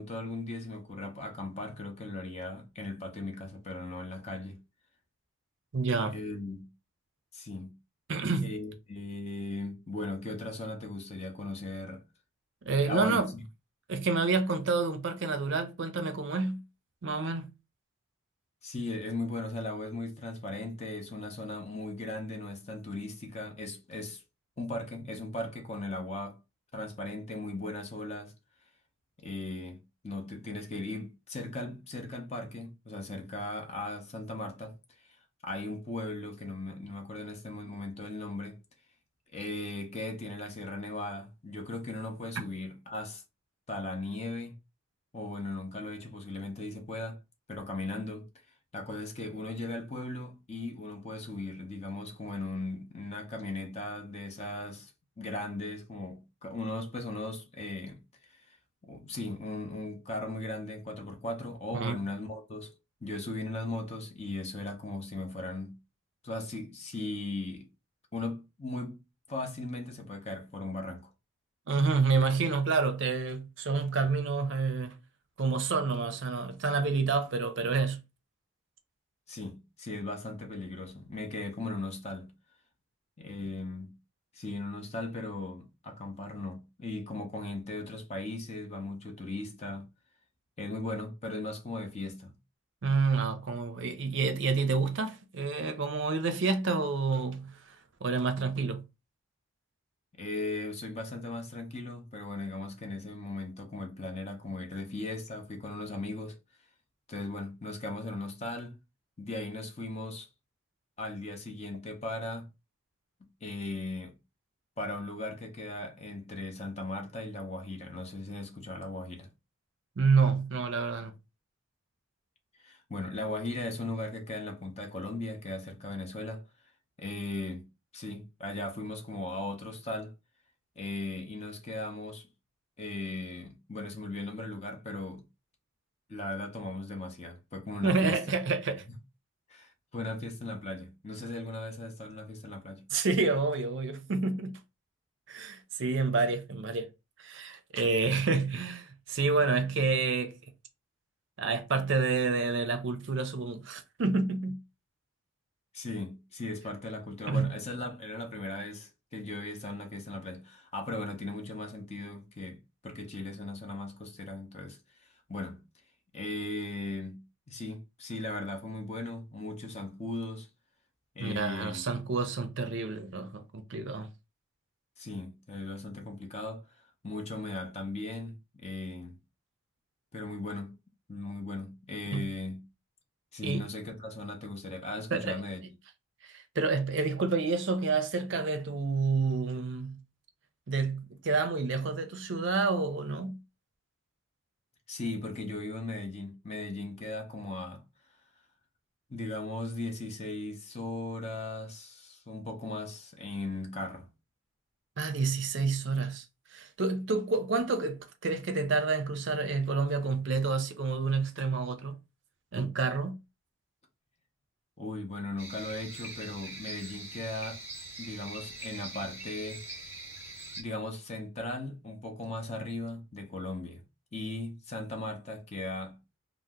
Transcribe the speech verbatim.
pronto algún día se me ocurre ap- acampar, creo que lo haría en el patio de mi casa, pero no en la calle. Ya. Eh, sí. Eh, eh, bueno, ¿qué otra zona te gustaría conocer? Eh, Ah, no, bueno, no, sí. es que me habías contado de un parque natural, cuéntame cómo es, más o menos. Sí, es muy bueno, o sea, el agua es muy transparente, es una zona muy grande, no es tan turística, es, es un parque, es un parque con el agua transparente, muy buenas olas, eh, no te tienes que ir cerca al, cerca al parque, o sea, cerca a Santa Marta, hay un pueblo que no me, no me acuerdo en este mo- momento del nombre, eh, que tiene la Sierra Nevada. Yo creo que uno no puede subir hasta la nieve, o bueno, nunca lo he hecho, posiblemente sí se pueda, pero caminando. La cosa es que uno llega al pueblo y uno puede subir, digamos, como en un- una camioneta de esas grandes, como ca- unos, pues unos, eh, o- sí, un, un carro muy grande, cuatro por cuatro o en Ajá. unas motos. Yo subí en las motos y eso era como si me fueran, o sea, si, si uno muy fácilmente se puede caer por un barranco. Ujú, me imagino, claro, te, son caminos eh, como son nomás, o sea, no, están habilitados, pero, pero eso. Sí, sí, es bastante peligroso. Me quedé como en un hostal. Eh, sí, en un hostal, pero acampar no. Y como con gente de otros países, va mucho turista. Es muy bueno, pero es más como de fiesta. Mm, no, como, y, y- y a ti te gusta eh, como ir de fiesta o, o eres más tranquilo? Eh, soy bastante más tranquilo, pero bueno, digamos que en ese momento como el plan era como ir de fiesta, fui con unos amigos, entonces bueno, nos quedamos en un hostal, de ahí nos fuimos al día siguiente para, eh, para un lugar que queda entre Santa Marta y La Guajira, no sé si has escuchado La Guajira. No, no, la verdad no. Bueno, La Guajira es un lugar que queda en la punta de Colombia, queda cerca de Venezuela. Eh, sí, allá fuimos como a otro hostal eh, y nos quedamos, eh, bueno, se me olvidó el nombre del lugar, pero la verdad tomamos demasiado. Fue como una fiesta, fue una fiesta en la playa. No sé si alguna vez has estado en una fiesta en la playa. Sí, obvio, obvio. Sí, en varias, en varias. Eh, sí, bueno, es que ah, es parte de, de- de la cultura, supongo. Sí, sí, es parte de la cultura. Bueno, esa es la, era la primera vez que yo había estado en una fiesta en la playa. Ah, pero bueno, tiene mucho más sentido que porque Chile es una zona más costera, entonces, bueno, eh, sí, sí, la verdad fue muy bueno, muchos zancudos, Ya, los eh, zancudos son terribles, los, los complicados. sí, es bastante complicado, mucha humedad también, eh, pero muy bueno, muy bueno. Eh, sí, no Y, sé qué otra zona te gustaría. Ah, escuchaba pero, Medellín. pero, eh, disculpa, ¿y eso queda cerca de tu... de, queda muy lejos de tu ciudad o, o no? Sí, porque yo vivo en Medellín. Medellín queda como a, digamos, dieciséis horas, un poco más en carro. Ah, dieciséis horas. ¿Tú, tú cu- cuánto cre- crees que te tarda en cruzar eh, Colombia completo, así como de un extremo a otro, en carro? Uy, bueno, nunca lo he hecho, pero Medellín queda, digamos, en la parte, digamos, central, un poco más arriba de Colombia. Y Santa Marta queda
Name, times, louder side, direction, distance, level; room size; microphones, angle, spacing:
voice 1, 0.0-4.6 6.1-6.7 7.3-7.7 8.4-12.0 12.8-13.4 18.6-24.2 24.6-26.4 26.7-28.3 29.2-34.7 35.4-38.6 39.3-43.2 43.7-44.5 45.1-47.2 47.5-48.3 48.7-54.9 55.2-58.0 58.3-58.6 58.8-62.7 63.0-65.8 66.2-67.7 68.1-69.0 69.3-71.1 79.3-82.3 83.2-84.0 84.3-89.8 90.6-92.3 100.2-106.4 107.1-108.8 109.2-110.3 111.0-112.5 113.4-114.1 114.8-119.3 122.6-126.4 127.0-127.7 127.9-130.1 130.8-132.3 132.8-135.2 136.1-138.2 138.9-139.0 139.5-142.8 155.7-162.6 162.8-164.8 165.3-165.6 166.1-170.5 171.2-171.8 175.0-176.6 177.0-179.2 180.1-180.8 181.1-182.6 183.3-185.6 194.9-197.8 199.1-204.1 214.8-217.6 218.0-219.6 220.6-223.8 224.1-226.0, left 2 dB, 30° left, 0.6 m, -38 dB
voice 2, 5.7-6.2 8.1-8.5 12.7-13.3 13.9-16.6 17.0-17.5 61.7-62.0 71.7-75.0 75.4-78.0 92.8-97.8 98.0-98.8 120.0-121.1 137.8-138.8 142.9-144.6 145.3-146.9 147.2-150.4 151.4-154.6 157.3-157.5 171.2-174.1 182.1-182.3 183.4-183.7 185.1-185.4 186.2-190.0 190.7-193.4 205.0-206.2 206.5-212.0 212.5-213.2, right 4 dB, 60° right, 0.5 m, -29 dB
sound 1, 215.4-220.6, right 2 dB, 10° right, 0.6 m, -43 dB
2.8 x 2.0 x 3.4 m
head